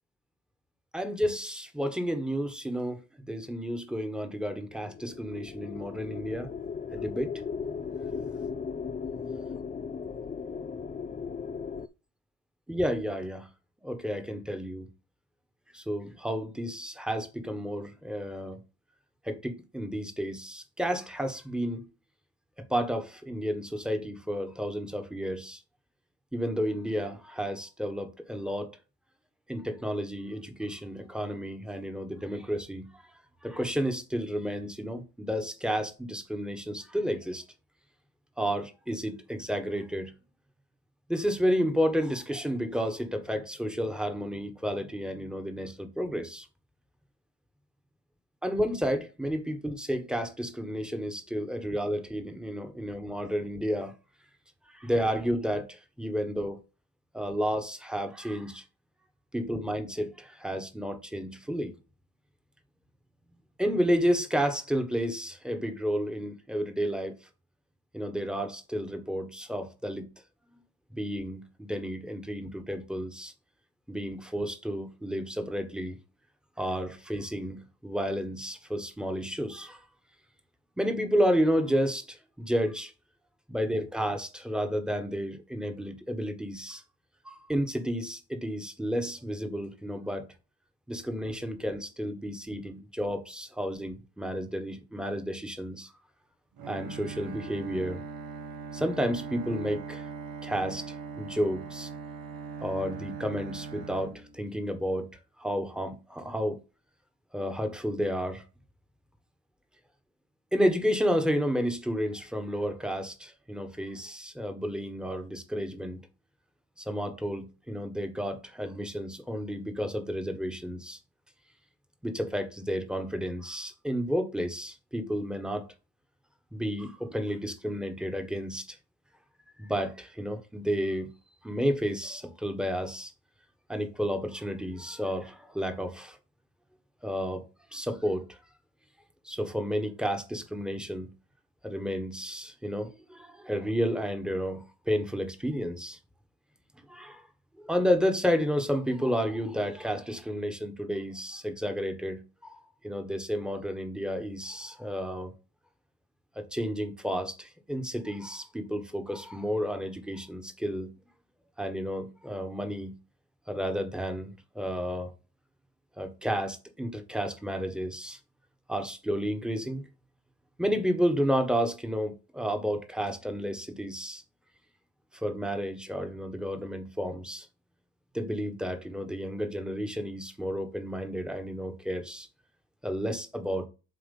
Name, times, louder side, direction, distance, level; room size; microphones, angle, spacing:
voice 1, 0.9-3.0 3.2-6.5 6.9-7.3 12.7-13.5 13.8-14.9 15.7-18.6 19.2-21.8 22.7-25.6 26.3-28.7 29.5-33.0 33.4-37.4 38.4-40.1 41.1-46.5 48.4-53.9 54.7-56.6 57.1-58.6 59.3-61.7 63.6-67.1 67.9-70.1 70.9-73.3 73.9-76.0 76.6-79.8 80.8-82.9 83.5-86.8 87.2-90.3 90.9-95.9 96.7-98.0 98.7-100.1 100.4-101.9 102.6-105.1 105.4-106.6 107.3-108.4 110.5-116.0 116.8-121.0 122.0-125.7 126.5-128.8 129.6-131.1 131.4-133.1 133.7-136.2 137.0-137.4 137.7-138.4 139.2-141.1 141.6-146.0 146.9-147.2 147.6-155.3 156.4-160.9 161.6-162.9 163.5-164.3 164.5-165.1 166.0-168.2 168.7-169.8 170.6-174.2 175.1-177.5 178.1-182.3 182.8-183.7, equal, ahead, 1.3 m, -31 dB
sound 1, 4.8-11.9, left 6 dB, 20° left, 0.4 m, -37 dB
Bowed string instrument, 96.6-104.8, right 5 dB, 65° right, 1.2 m, -40 dB
7.9 x 2.9 x 5.5 m
cardioid pair, 90°, 38 cm